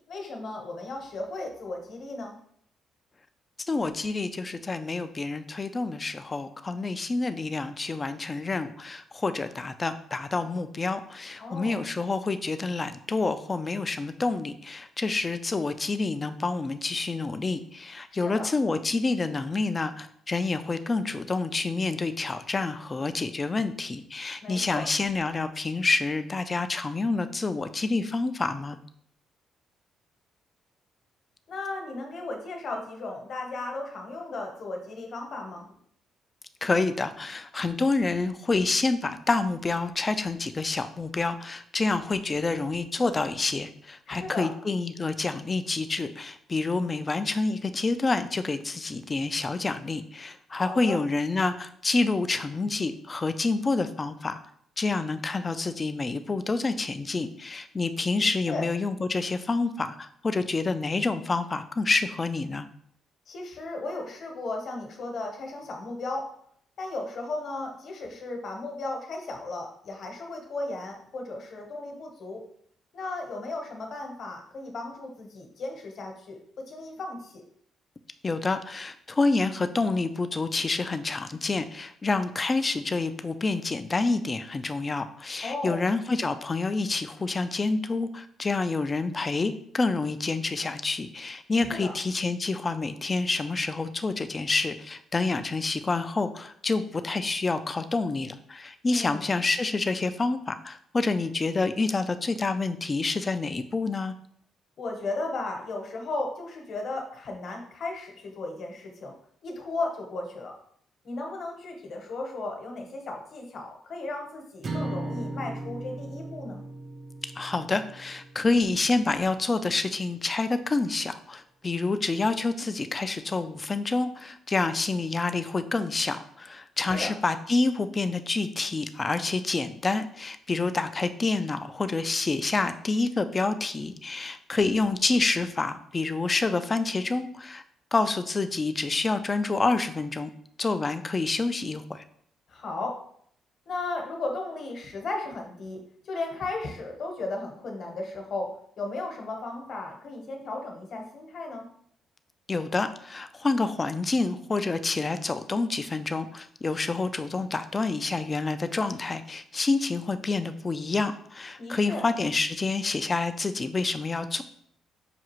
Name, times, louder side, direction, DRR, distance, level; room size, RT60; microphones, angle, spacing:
voice 1, 0.1-2.4 11.4-11.9 18.1-18.5 24.4-24.9 31.5-35.7 44.1-44.5 50.7-51.0 58.2-58.7 63.3-66.3 66.8-72.4 72.9-77.4 85.4-85.8 91.6-91.9 98.9-99.3 104.8-109.1 109.4-110.6 111.0-116.6 126.8-127.1 142.5-143.0 143.7-151.7 161.6-162.0, left 2 dB, 60° left, 2 dB, 1.0 m, -35 dB
voice 2, 3.7-28.8 36.6-54.4 54.8-62.7 78.2-104.1 117.4-137.6 137.9-140.3 140.6-142.0 152.5-164.4, left 3 dB, 30° left, 10 dB, 0.4 m, -28 dB
sound 1, 114.6-119.0, right 2 dB, 45° right, 0.6 m, -37 dB
5.8 x 2.4 x 3.0 m, 0.65 s
cardioid pair, 90°, 0 cm